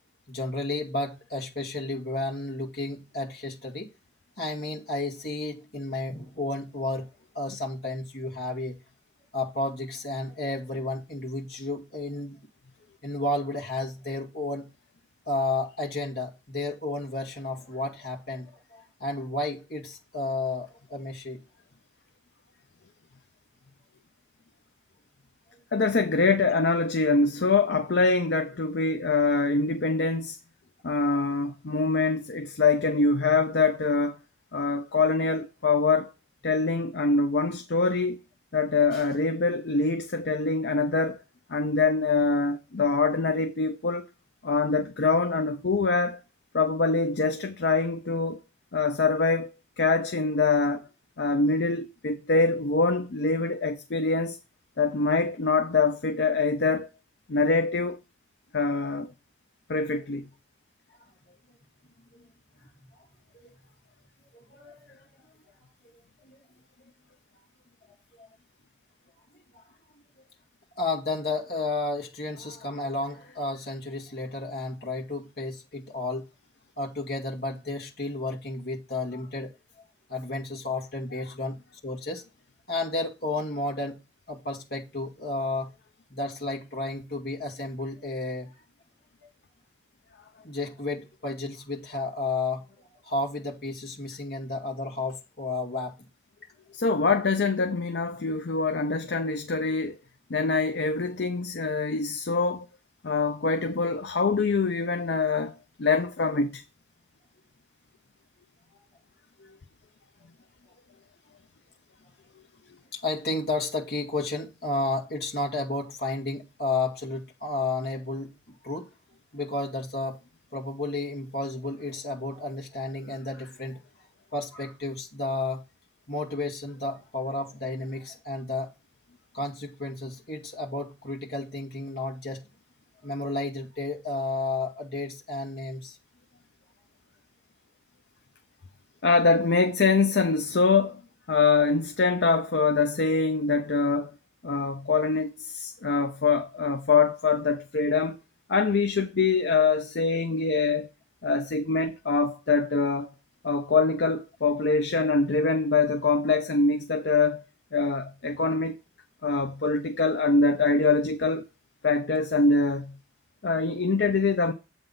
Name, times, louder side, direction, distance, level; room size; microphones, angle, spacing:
voice 1, 0.3-3.9 4.4-7.1 7.3-8.8 9.3-12.4 13.0-14.7 15.3-21.4 31.1-31.2 38.9-39.0 61.3-61.4 64.3-65.0 65.8-66.4 68.2-68.3 70.8-76.3 76.8-79.5 80.1-81.6 81.8-82.2 82.7-84.0 84.3-85.7 86.1-88.5 89.2-89.3 90.4-92.7 93.0-96.0 109.4-109.6 112.9-118.3 118.6-118.9 119.3-120.2 120.5-123.8 124.3-125.6 126.1-128.7 129.3-132.5 133.0-136.0, left 2 dB, 60° left, 2.1 m, -32 dB
voice 2, 25.7-30.4 30.8-34.2 34.5-36.1 36.4-38.2 38.5-41.2 41.5-44.1 44.4-46.2 46.5-48.4 48.7-49.5 49.8-50.9 51.2-54.4 54.8-56.9 57.3-58.0 58.5-59.1 59.7-60.2 96.7-100.0 100.3-102.6 103.0-106.6 139.0-141.0 141.3-144.1 144.4-148.2 148.5-150.9 151.2-153.1 153.4-157.4 157.7-158.8 159.2-161.5 161.8-163.0 163.4-164.5, left 4 dB, 75° left, 0.6 m, -24 dB
8.0 x 3.5 x 5.5 m
head